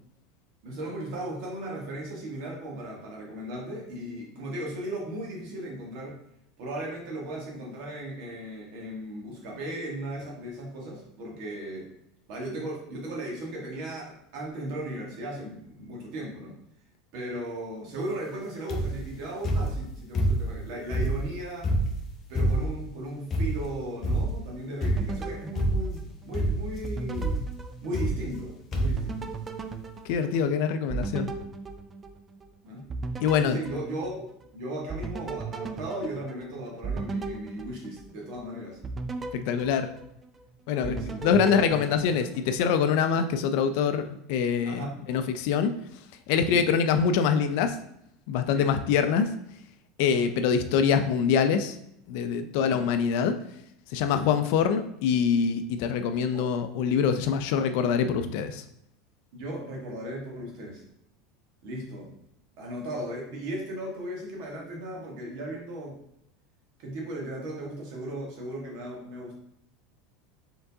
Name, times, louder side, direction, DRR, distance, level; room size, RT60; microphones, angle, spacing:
voice 1, 0.6-6.2 6.6-11.9 12.3-16.6 17.1-21.7 22.3-27.4 27.8-29.3 32.6-32.9 33.4-34.2 34.5-38.8 40.8-41.3 44.6-45.0 46.5-46.6 48.5-48.7 50.1-50.3 52.6-52.9 54.1-54.3 56.0-56.5 59.3-60.8 61.6-62.1 62.6-66.0 66.8-69.3, right 1 dB, 55° right, -2 dB, 1.5 m, -36 dB
sound 1, 18.7-19.1 19.4-20.6 20.9-22.8 23.3-23.7 24.0-24.5 24.8-25.2 25.6-26.0 26.3-26.8 27.1-27.5 27.9-28.5 28.7-29.1 29.8-29.9 30.1-30.2, right 1 dB, 30° left, 0.8 m, -27 dB
sound 2, 24.8-26.4 26.8-28.5 28.8-32.5 32.9-34.5 34.9-38.4 38.8-40.5 40.8-42.8, right 4 dB, 20° right, 0.3 m, -37 dB
voice 2, 30.0-31.3 33.2-33.6 39.3-39.9 40.7-40.9 41.2-45.7 46.3-47.8 48.3-49.3 50.0-51.8 52.1-53.4 53.9-58.6, left 7 dB, 65° left, 9 dB, 0.4 m, -24 dB
4.5 x 3.7 x 2.7 m, 0.77 s
supercardioid pair, 145°, 0 cm